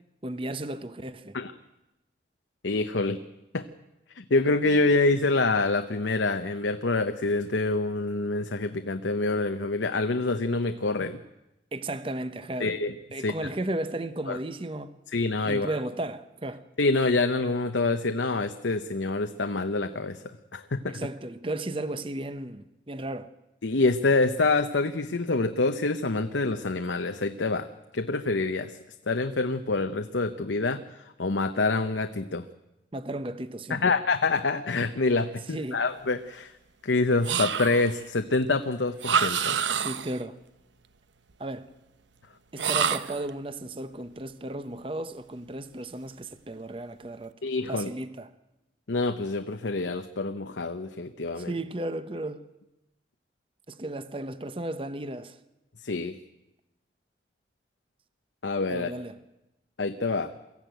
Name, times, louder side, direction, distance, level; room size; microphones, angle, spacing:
voice 1, 0.2-1.4 11.7-12.7 13.1-15.0 15.4-16.6 20.9-23.3 32.9-33.9 35.5-35.8 39.8-40.4 41.4-41.7 42.5-47.3 47.7-48.3 51.4-52.4 53.7-55.4 58.7-59.2, right 1 dB, 30° right, 0.8 m, -34 dB
voice 2, 2.6-3.2 3.5-3.7 4.1-11.2 12.6-12.9 13.2-13.3 14.3-14.4 15.1-15.7 16.8-21.0 23.6-27.7 27.9-28.8 29.1-32.4 33.7-36.5 36.8-39.6 47.4-47.9 48.9-51.5 55.8-56.2 58.4-58.9 59.8-60.3, left 3 dB, 90° left, 0.9 m, -26 dB
sound 1, 37.2-38.0 39.0-40.2 42.6-43.3, right 7 dB, 85° right, 0.9 m, -27 dB
23.0 x 15.0 x 9.2 m
head